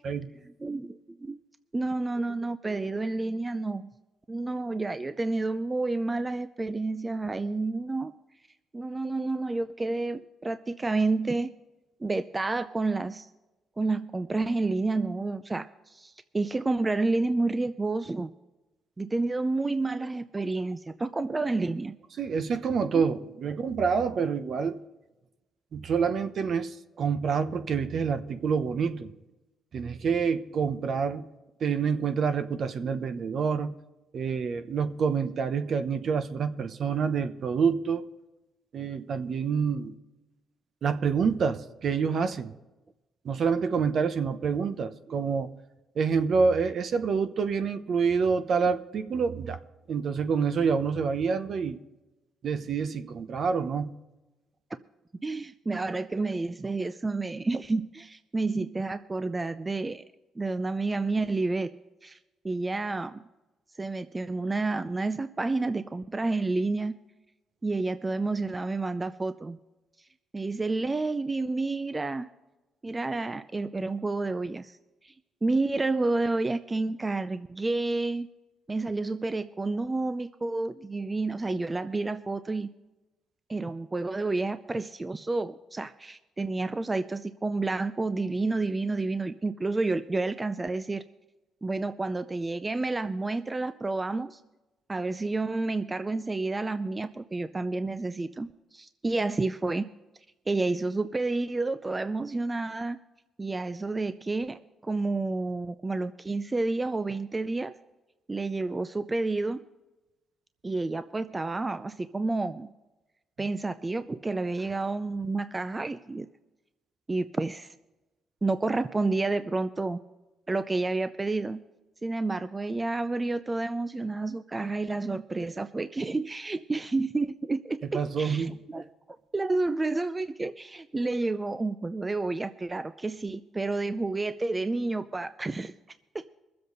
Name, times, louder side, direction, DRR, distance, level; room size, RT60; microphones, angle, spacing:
voice 1, 0.5-1.4 1.7-3.9 4.3-8.1 8.7-11.5 12.0-13.3 13.8-18.3 19.0-22.0 55.2-60.0 60.4-61.7 62.0-62.2 62.4-63.2 63.8-67.0 67.6-69.6 70.3-72.3 72.8-74.8 75.0-75.1 75.4-78.3 78.7-82.7 83.5-91.0 91.6-94.4 94.9-99.9 100.5-103.0 103.4-107.7 108.3-109.6 110.6-112.7 113.4-116.3 117.1-117.7 118.4-120.0 120.5-121.6 122.0-128.9 129.3-135.7 136.1-136.2, right 3 dB, 20° right, 11 dB, 0.5 m, -30 dB
voice 2, 22.2-24.8 25.7-29.1 29.7-31.2 31.6-33.7 34.1-38.0 38.7-39.9 40.8-42.5 43.2-45.5 46.0-49.6 49.9-51.8 52.4-53.9 127.9-128.6, right 6 dB, 55° right, 10 dB, 1.0 m, -27 dB
23.0 x 7.8 x 4.0 m, 1.1 s
cardioid pair, 90°, 0 cm